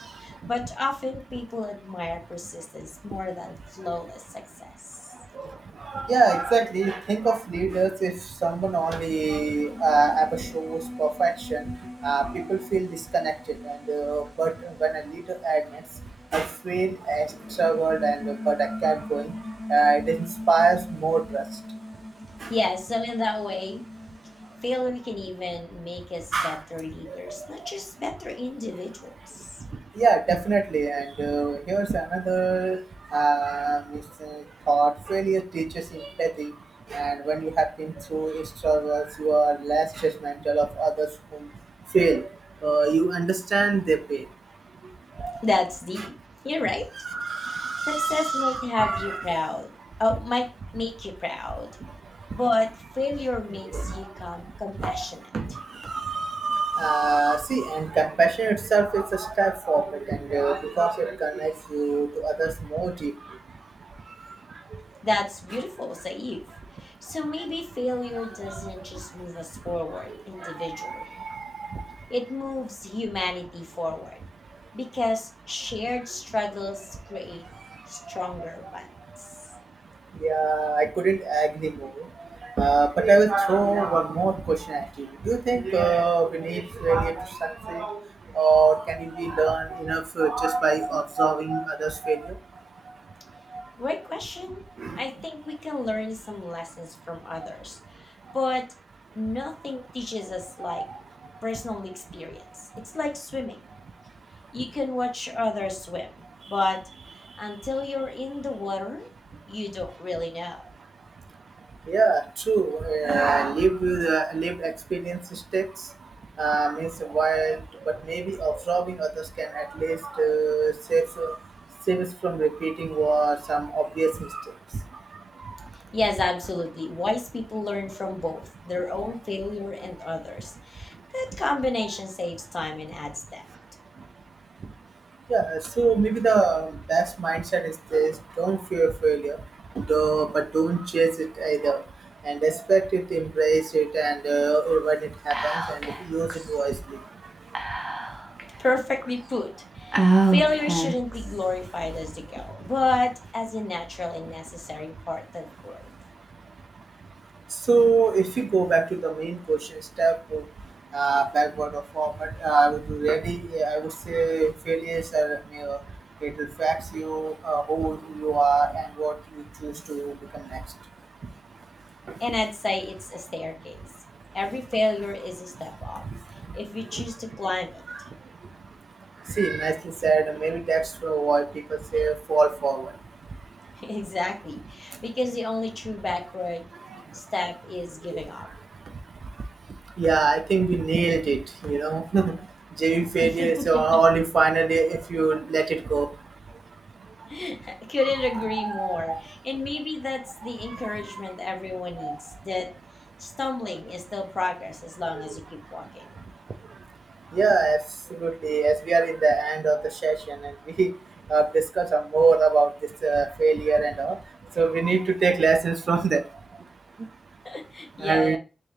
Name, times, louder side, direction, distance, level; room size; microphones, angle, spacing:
voice 1, 0.2-4.2 22.5-23.8 24.6-28.9 45.4-46.1 46.4-46.9 47.9-49.7 50.0-50.5 50.7-51.7 52.3-52.7 53.0-55.2 65.0-66.4 66.8-71.0 72.1-74.2 74.7-76.8 77.1-77.4 77.9-78.8 93.8-94.6 95.0-97.8 98.3-98.6 99.2-100.8 101.4-102.4 102.9-103.6 104.5-106.1 106.5-106.8 107.4-109.1 109.5-110.6 125.9-133.4 148.6-149.5 149.8-150.0 150.3-155.8 172.2-173.8 174.3-176.0 176.5-177.8 183.8-186.6 187.1-188.5 193.4-193.6 197.3-202.2 202.4-202.7 203.2-206.0 217.4-218.4, left 2 dB, 45° left, 0.8 m, -30 dB
voice 2, 5.9-8.1 8.4-11.6 12.0-13.3 13.7-15.6 16.3-17.3 17.6-19.2 19.7-21.4 22.4-22.5 26.3-26.6 27.1-27.2 30.0-32.8 33.1-36.5 36.9-41.1 41.9-42.3 42.6-44.2 45.2-45.3 46.0-46.1 47.0-49.3 53.7-53.9 54.8-55.0 55.3-55.5 55.8-63.1 70.4-71.7 80.2-81.9 82.6-88.0 88.4-92.3 94.8-95.0 100.7-100.8 111.9-112.2 112.5-115.6 116.4-117.6 118.1-121.4 121.9-124.4 131.8-131.9 135.3-139.4 139.8-141.8 142.3-145.8 146.1-147.0 157.7-159.7 160.0-160.4 160.9-165.8 166.2-169.1 169.6-170.1 170.5-170.6 177.9-178.0 179.4-181.5 181.9-182.9 190.0-192.4 192.8-196.1 198.0-198.1 198.3-199.2 200.7-200.8 202.0-202.1 207.3-207.8 208.1-209.8 210.0-210.5 210.8-210.9 211.3-212.7 213.0-214.2 214.6-216.2 218.0-218.4, right 4 dB, 80° right, 0.4 m, -24 dB
sound 1, 8.4-24.8, left 1 dB, 15° left, 0.6 m, -41 dB
Whispering, 145.3-146.0 146.3-146.4 147.6-148.4 149.0-149.1 149.9-151.1, right 3 dB, 25° right, 0.5 m, -23 dB
3.4 x 2.7 x 3.3 m
wide cardioid pair, 125°, 0 cm